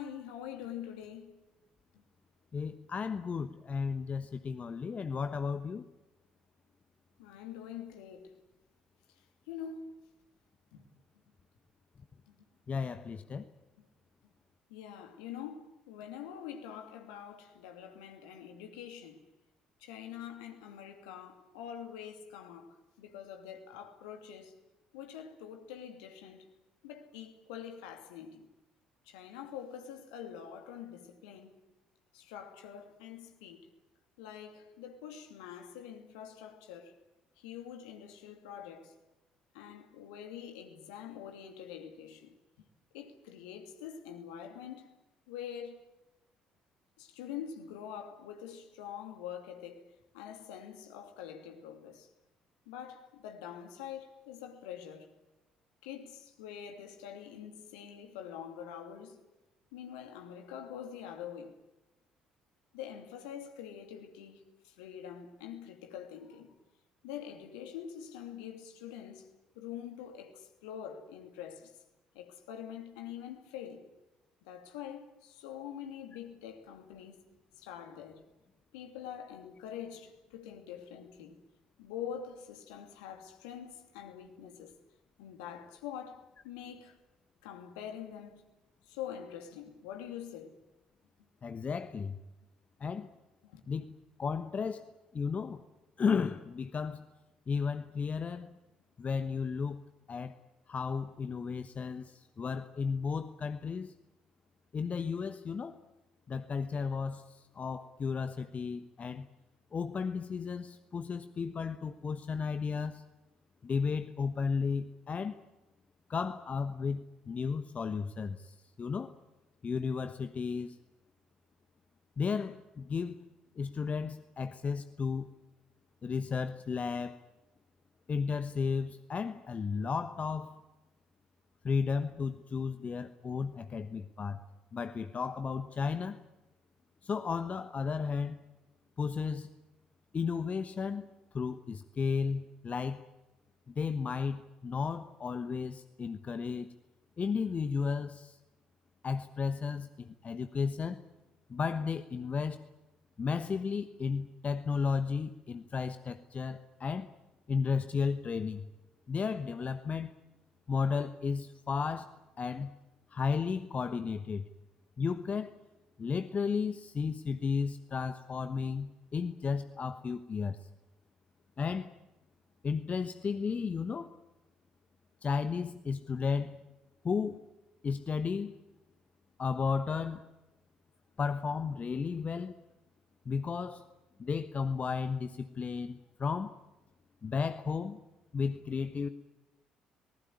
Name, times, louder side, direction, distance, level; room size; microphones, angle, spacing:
voice 1, 0.0-1.4 7.2-8.4 9.1-10.1 10.7-10.8 12.3-12.4 13.3-13.4 13.8-13.9 14.7-19.3 19.8-24.5 24.9-26.5 26.8-28.5 29.1-31.6 32.1-33.7 34.2-37.0 37.4-39.0 39.5-42.4 42.9-45.0 45.3-45.8 47.0-52.1 52.7-55.1 55.8-59.2 59.7-61.6 62.7-66.5 67.0-71.8 72.1-73.9 74.4-77.2 77.6-78.3 78.7-81.4 81.8-84.8 85.2-87.0 87.4-88.4 88.9-90.6 93.5-93.6, left 9 dB, 70° left, 2.7 m, -45 dB
voice 2, 2.5-5.8 12.7-13.5 91.4-92.2 92.8-93.1 93.7-93.9 94.2-95.6 96.0-97.0 97.5-98.5 99.0-99.8 100.1-100.3 100.7-103.9 104.7-105.8 106.3-109.3 109.7-113.0 113.6-115.4 116.1-119.1 119.6-120.7 122.2-123.2 123.6-125.3 126.0-127.2 128.1-130.6 131.6-134.4 134.7-136.2 137.0-138.4 139.0-139.5 140.1-141.1 141.3-143.1 143.7-146.7 147.2-148.4 149.0-151.0 151.5-152.6 153.2-157.1 157.5-158.7 159.1-160.1 160.7-162.8 163.1-164.4 165.0-165.6 166.0-170.6 171.6-171.9 172.6-174.2 175.2-176.6 177.0-177.4 177.8-178.5 179.4-180.3 181.2-182.5 183.2-183.8 184.2-186.6 187.2-188.0 188.3-189.1, left 5 dB, 35° left, 1.1 m, -34 dB
25.5 x 19.5 x 9.8 m
figure-of-eight pair, 50°, 4 cm